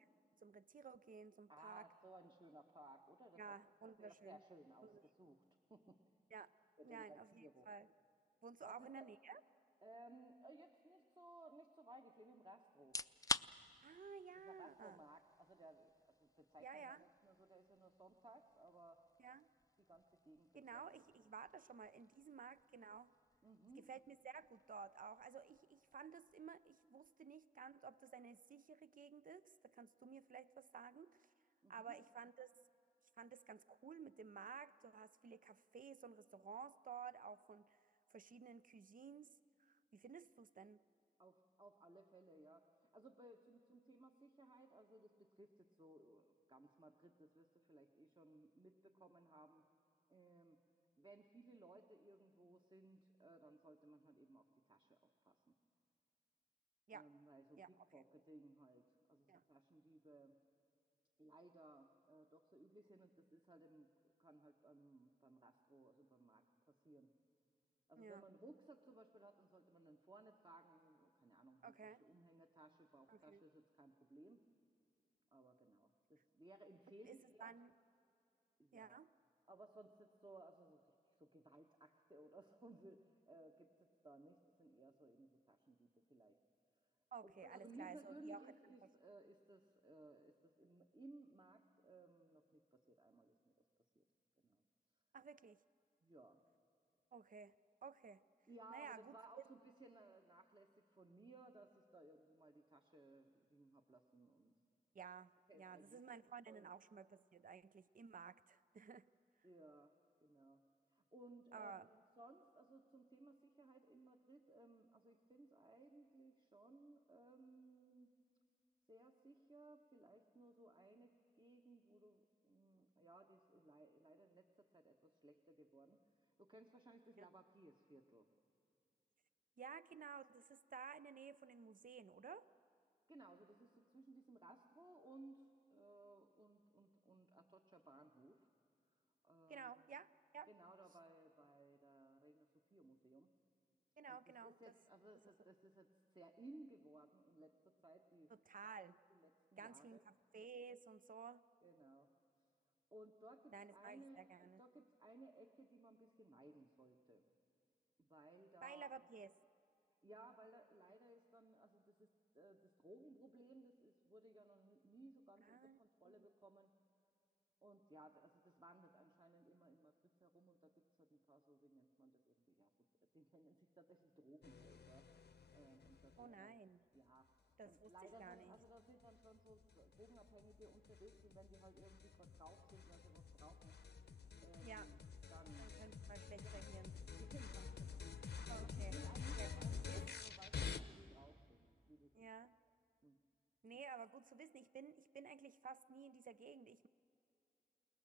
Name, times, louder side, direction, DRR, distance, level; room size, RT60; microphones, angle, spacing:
voice 1, 0.4-1.8 3.4-4.4 4.8-5.0 6.3-6.5 6.8-7.9 8.4-9.4 13.8-15.0 16.6-17.0 19.2-19.5 20.5-23.1 23.9-31.3 31.7-32.5 33.2-37.8 38.1-39.3 39.6-40.8 56.9-57.1 57.6-57.8 59.3-59.4 68.0-68.2 71.6-72.0 73.1-73.4 77.1-77.7 78.7-79.1 87.1-88.5 95.1-95.6 97.1-97.5 97.8-98.2 98.7-99.2 104.9-105.3 105.6-109.1 111.5-111.9 127.2-127.3 129.6-132.5 139.5-140.5 144.0-144.5 148.3-149.0 149.6-151.4 153.5-154.6 158.6-159.3 165.4-165.8 176.2-176.8 177.6-177.9 178.2-178.5 184.6-184.9 185.6-186.9 188.5-188.9 189.4-189.5 189.9-190.0 192.1-192.5 193.6-196.9, right 6 dB, 55° right, 17 dB, 0.5 m, -55 dB
voice 2, 1.5-3.5 4.0-5.4 5.7-6.0 6.8-7.7 8.6-9.1 9.8-13.0 14.4-19.0 19.8-20.8 21.2-21.3 23.4-23.9 31.6-32.0 41.2-49.6 50.1-50.6 51.0-55.0 55.2-55.5 56.9-60.4 61.2-63.9 64.2-67.1 67.9-74.4 75.3-77.5 78.6-79.0 79.5-86.4 87.2-93.5 93.9-94.1 94.4-94.6 96.0-96.4 98.5-104.5 105.5-106.7 109.4-109.9 110.2-110.6 110.9-118.1 118.9-128.3 133.1-138.5 139.2-139.8 140.5-143.3 144.0-148.3 149.1-150.0 151.6-152.1 152.9-157.2 158.0-159.0 160.0-166.7 167.6-169.9 170.2-170.7 171.0-172.7 173.1-175.1 175.5-176.6 176.9-183.8 184.1-185.0 185.3-185.7 186.4-186.7 187.2-188.0 188.6-192.1 193.0-193.2, right 2 dB, 30° right, 4 dB, 1.2 m, -63 dB
Fizzy Drink Can Opening D, 12.8-27.6, left 2 dB, 20° left, 0.5 m, -52 dB
sound 1, 174.4-176.2 179.1-190.8, left 5 dB, 85° left, 0.8 m, -50 dB
30.0 x 18.5 x 7.6 m, 2.7 s
wide cardioid pair, 50°, 17 cm